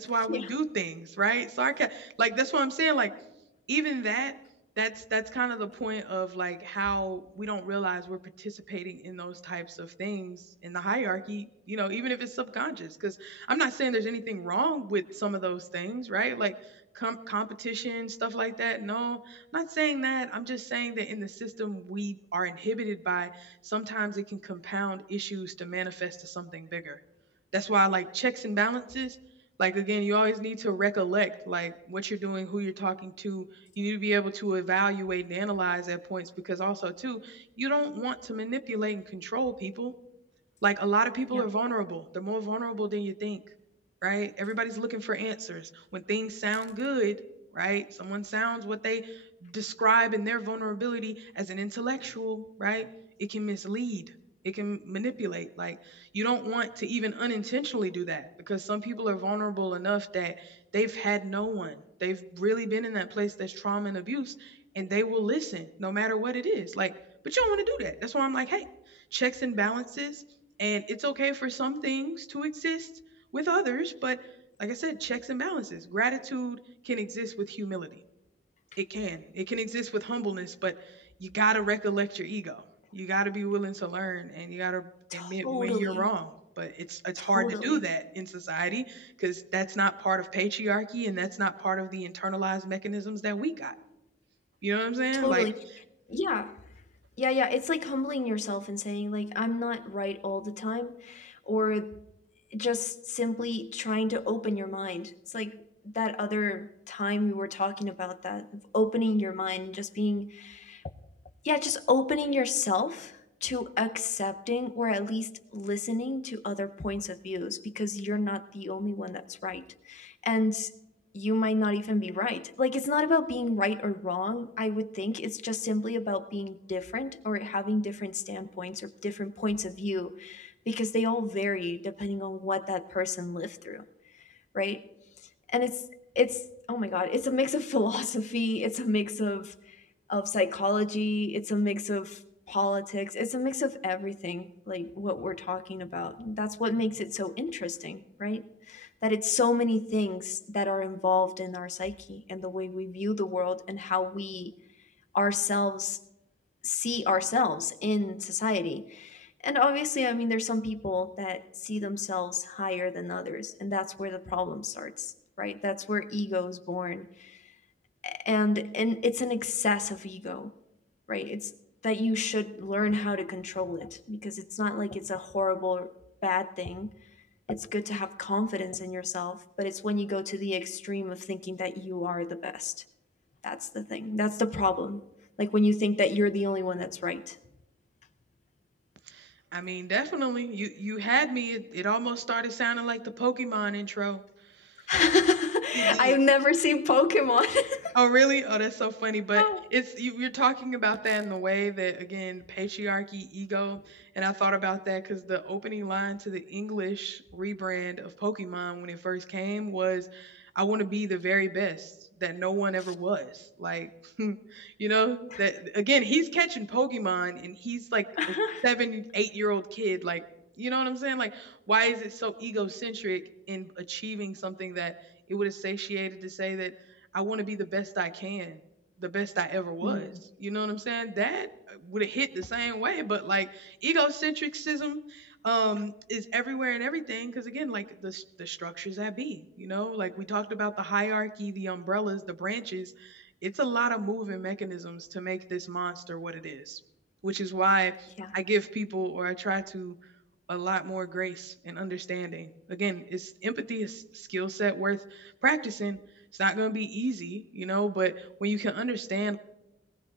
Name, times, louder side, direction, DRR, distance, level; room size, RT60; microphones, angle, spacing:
voice 1, 0.0-3.1 3.7-4.3 4.8-16.5 16.9-27.0 27.5-29.2 29.6-33.4 33.8-39.9 40.6-43.4 44.0-47.2 47.5-52.9 53.3-54.0 54.5-66.9 67.2-68.6 69.1-70.2 70.6-72.9 73.3-74.2 74.6-76.6 76.8-78.0 78.8-80.9 81.2-82.6 82.9-86.3 86.6-93.7 94.6-95.5 189.1-194.2 195.7-196.1 197.9-199.4 199.7-211.9 212.2-213.9 214.2-218.1 218.6-220.2 220.6-223.2 223.5-224.9 225.3-226.7 227.1-228.6 229.0-230.1 230.4-246.8 247.2-248.1 248.3-249.9 250.5-256.0 256.4-259.4, right 3 dB, 65° right, 12 dB, 0.7 m, -30 dB
voice 2, 85.1-86.1 87.2-87.8 95.1-95.5 96.1-96.6 97.2-102.0 102.5-105.6 105.9-110.8 111.4-120.7 121.1-133.8 134.5-134.8 135.5-135.8 136.2-139.5 140.1-142.2 142.5-154.5 155.1-156.0 156.6-167.4 168.0-170.5 171.1-171.5 171.8-175.9 176.2-176.9 177.5-182.7 183.4-185.0 185.4-187.4 194.9-198.0 199.3-199.6 215.3-215.4 218.2-218.6 229.8-230.2 248.2-248.4, left 3 dB, 40° left, 10 dB, 0.6 m, -29 dB
21.5 x 18.0 x 2.3 m, 0.91 s
head